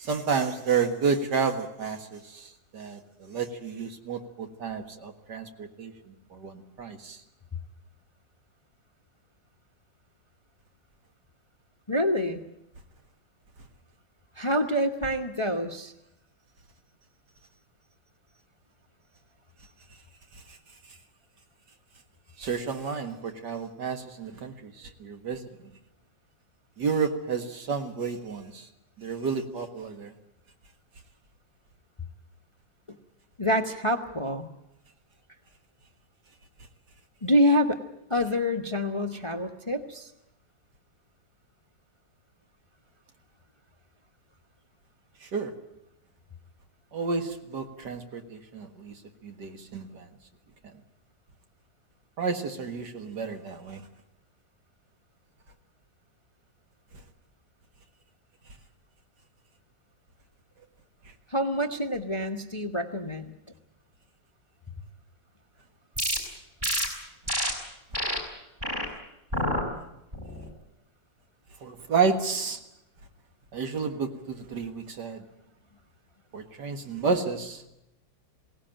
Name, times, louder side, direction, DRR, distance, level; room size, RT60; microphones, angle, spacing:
voice 1, 0.0-7.2 20.5-20.6 22.4-25.7 26.8-28.7 29.0-30.1 45.2-45.5 46.9-50.1 50.6-50.7 52.2-53.9 71.6-72.6 73.5-75.2 76.3-77.7, right 5 dB, 65° right, 6 dB, 2.3 m, -31 dB
voice 2, 11.9-12.4 14.4-15.9 32.9-33.0 33.4-34.5 37.2-37.8 38.1-40.1 61.3-63.3, equal, 20° left, 6 dB, 0.9 m, -26 dB
sound 1, 66.0-66.2 66.6-66.9 67.3-67.5 67.9-68.2 68.6-68.9 69.3-69.6 70.1-70.5, equal, 25° right, 4.9 m, -28 dB
22.0 x 18.0 x 8.9 m, 0.86 s
omnidirectional pair, 2.0 m